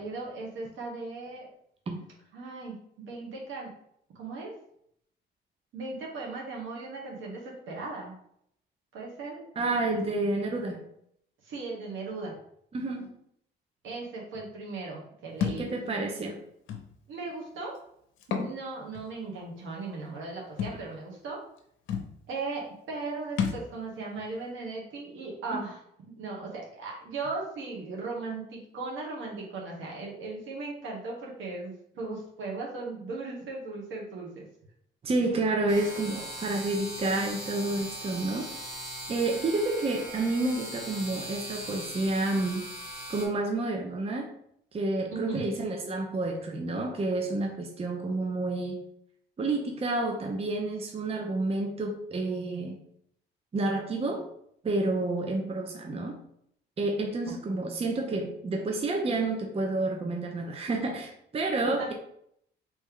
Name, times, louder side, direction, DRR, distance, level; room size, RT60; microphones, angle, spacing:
voice 1, 0.0-1.5 2.3-3.7 4.1-4.5 5.7-8.1 8.9-9.4 11.4-12.4 13.8-15.7 17.1-17.8 18.3-21.4 22.3-25.8 26.2-34.5 45.1-45.4 57.3-57.4 61.6-61.7, right 3 dB, 75° right, -3 dB, 1.3 m, -37 dB
voice 2, 9.6-10.9 12.7-13.1 15.5-16.4 20.7-20.8 25.5-25.6 35.0-38.5 39.1-42.7 43.1-44.3 44.7-48.8 49.4-52.8 53.5-54.3 54.6-56.2 56.8-61.9, right 2 dB, 30° right, 2 dB, 0.6 m, -29 dB
Thump thud, 15.4-15.7 16.7-16.8 18.2-18.5 18.9-19.0 20.6-20.8 21.6-21.7 21.9-22.1 23.4-23.7, left 7 dB, 80° left, 0.7 m, -30 dB
sound 1, 35.7-43.3, right 1 dB, 5° right, 1.4 m, -40 dB
3.1 x 3.1 x 3.7 m, 0.71 s
cardioid pair, 90°, 20 cm